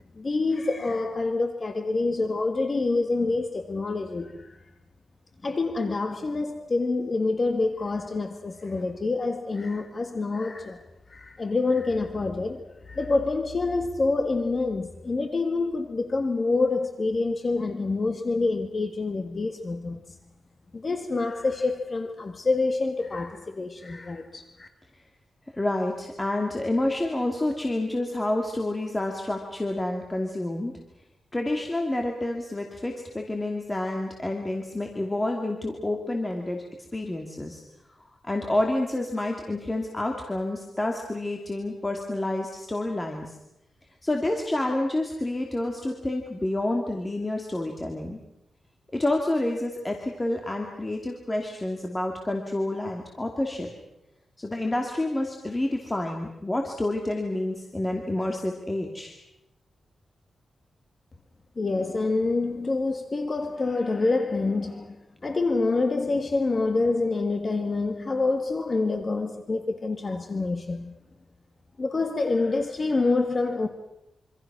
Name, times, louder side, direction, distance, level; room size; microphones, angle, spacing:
voice 1, 0.2-4.5 5.4-10.8 11.1-20.2 20.7-24.7 61.6-65.0 65.2-70.9 71.8-73.7, left 3 dB, 30° left, 1.9 m, -27 dB
voice 2, 25.5-30.7 31.3-36.6 36.9-37.6 38.3-43.3 44.0-48.2 48.9-53.7 54.4-59.1, left 1 dB, 15° left, 2.6 m, -28 dB
26.5 x 26.0 x 6.1 m
wide cardioid pair, 150°, 0 cm